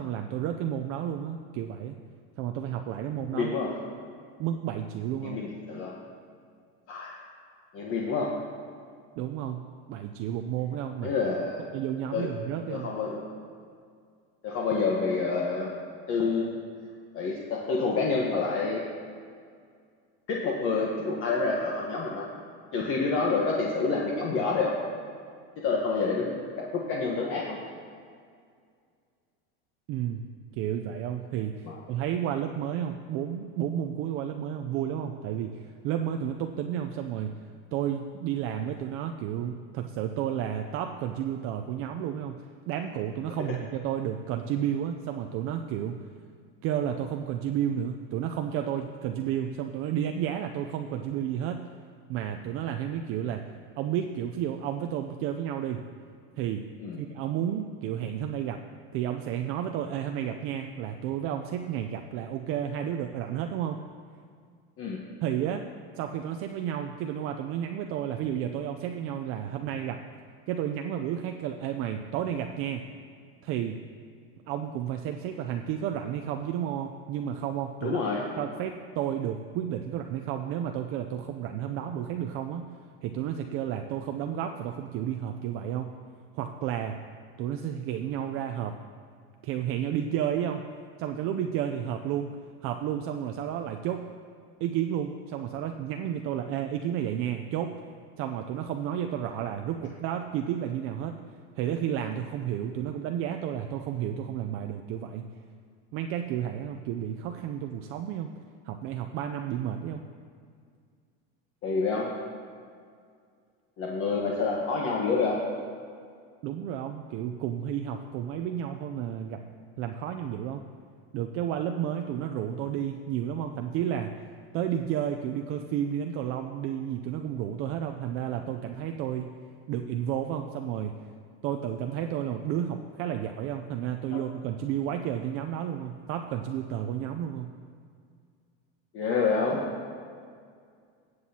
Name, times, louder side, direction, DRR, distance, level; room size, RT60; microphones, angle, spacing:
voice 1, 0.0-2.0 2.4-3.5 4.4-5.4 9.2-11.1 11.7-12.9 29.9-30.3 30.5-37.4 37.7-46.1 46.6-51.6 52.1-53.5 53.8-55.9 56.4-56.7 57.0-58.6 58.9-63.8 65.2-65.7 66.0-70.0 70.5-72.9 73.4-73.8 74.5-78.0 78.4-82.7 83.0-85.9 86.3-87.0 87.4-88.8 89.4-90.6 91.0-92.4 92.6-94.0 94.6-97.7 98.2-101.2 101.6-105.2 105.9-108.3 108.6-110.0 116.4-119.4 119.8-120.6 121.1-124.2 124.5-129.3 129.7-131.0 131.4-137.5, right 10 dB, 45° right, 5 dB, 0.5 m, -32 dB
voice 2, 3.3-3.8 5.2-5.9 6.9-7.1 7.7-8.4 11.0-11.6 12.1-12.3 12.7-13.3 14.4-15.7 16.1-16.5 17.1-18.8 20.3-22.3 22.7-24.7 25.6-27.6 31.6-31.8 56.8-57.0 64.8-65.0 77.8-78.3 111.6-112.1 113.8-115.4 134.1-134.2 138.9-139.6, left 4 dB, 45° left, -2 dB, 1.2 m, -28 dB
17.0 x 7.8 x 2.8 m, 2.1 s
supercardioid pair, 135°, 30 cm